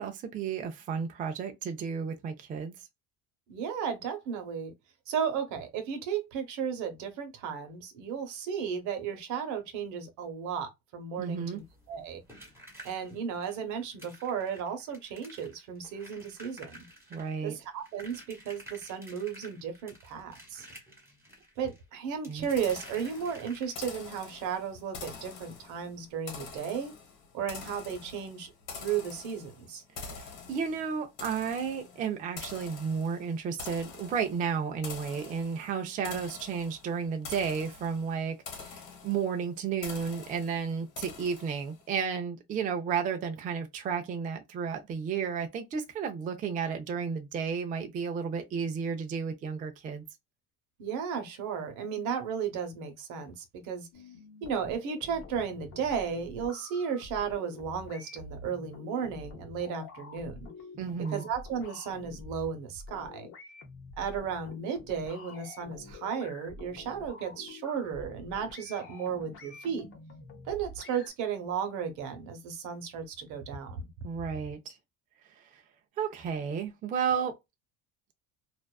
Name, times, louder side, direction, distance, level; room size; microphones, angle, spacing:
voice 1, 0.0-2.9 11.2-11.6 17.1-17.6 22.3-22.5 30.1-50.0 60.8-61.2 74.0-74.8 75.4-75.6 76.0-77.3, right 6 dB, 25° right, 0.4 m, -33 dB
voice 2, 3.5-4.7 5.1-11.6 11.9-12.2 12.8-16.9 17.4-20.7 21.6-26.9 27.3-29.8 36.0-36.2 50.8-53.9 54.4-60.5 61.1-63.3 64.0-69.9 70.5-73.8, right 7 dB, 70° right, 0.9 m, -34 dB
sound 1, 11.6-24.1 25.5-25.6 25.9-26.1 26.5-26.6, right 1 dB, 10° right, 1.1 m, -52 dB
sound 2, 22.5-41.9, left 5 dB, 80° left, 1.3 m, -46 dB
sound 3, 53.9-71.1, left 2 dB, 50° left, 0.9 m, -48 dB
2.5 x 2.3 x 2.2 m
cardioid pair, 145°, 30 cm